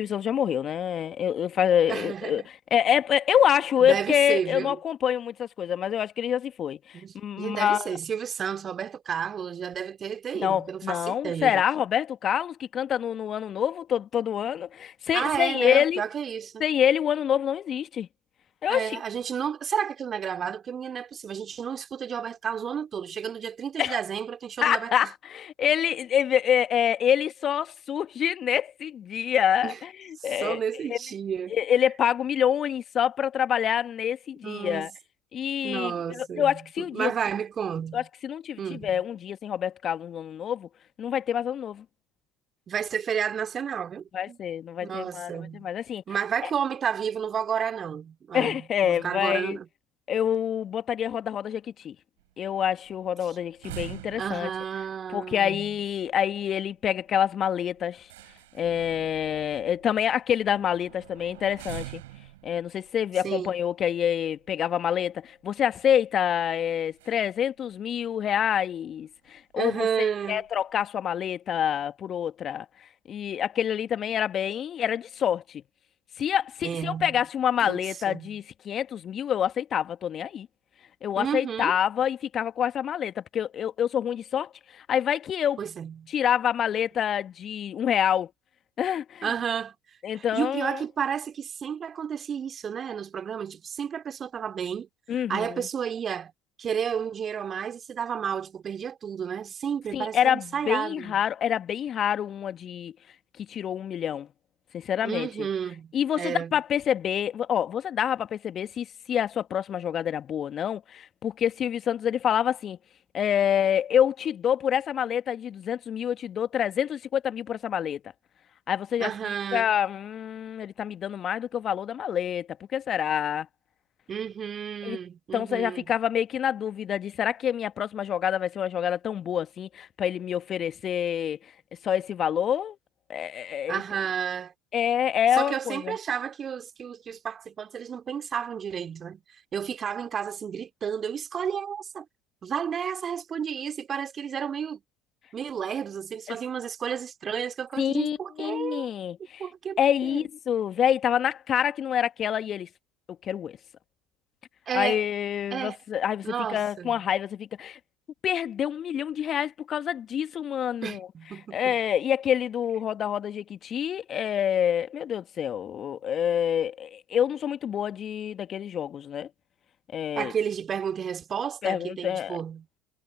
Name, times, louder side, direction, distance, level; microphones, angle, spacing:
voice 1, 0.0-2.4 2.7-7.9 10.3-16.0 16.6-18.1 18.6-19.0 23.8-24.0 24.6-29.9 30.2-30.6 30.9-31.0 31.5-34.9 35.3-37.1 37.9-40.7 41.0-41.8 44.1-46.0 46.4-46.5 48.3-49.6 50.1-51.9 52.4-54.5 55.1-58.1 58.5-62.0 62.4-72.6 73.1-75.6 76.2-80.5 81.0-85.6 86.1-88.3 88.8-89.3 90.0-90.8 95.1-95.7 99.9-102.9 103.5-104.3 104.7-105.3 105.9-112.8 113.1-118.0 118.7-119.1 119.5-123.5 124.8-125.0 125.3-131.4 131.8-132.8 133.1-133.8 134.7-135.9 146.3-146.4 147.8-149.4 149.8-152.7 153.2-153.6 154.7-157.8 158.2-161.1 161.5-169.3 169.9-170.3 171.6-172.4, left 9 dB, 40° left, 1.6 m, -27 dB
voice 2, 1.9-2.5 3.8-4.8 6.9-11.6 15.1-16.6 18.7-25.1 29.6-29.8 30.2-31.6 34.4-34.9 35.6-38.1 38.6-39.0 42.7-44.4 44.8-45.7 46.1-49.7 54.2-55.8 63.2-63.5 69.6-70.4 76.6-77.2 77.6-78.4 81.2-81.8 85.6-86.1 89.2-89.7 90.1-94.9 95.3-96.3 96.6-101.2 105.0-106.6 119.0-119.7 124.1-125.8 133.7-134.5 135.3-139.2 139.5-142.1 142.4-144.8 145.3-148.9 149.4-150.2 154.7-155.0 155.5-155.8 156.2-157.0 160.8-161.7 170.1-172.7, right 7 dB, 35° right, 2.5 m, -32 dB
sound 1, 52.2-64.8 65.3-65.4 65.6-65.9 66.9-67.5 67.7-67.8 68.2-68.3 68.9-69.0 69.3-69.6 69.9-70.7, right 17 dB, 70° right, 4.0 m, -45 dB
figure-of-eight pair, 65°, 0 cm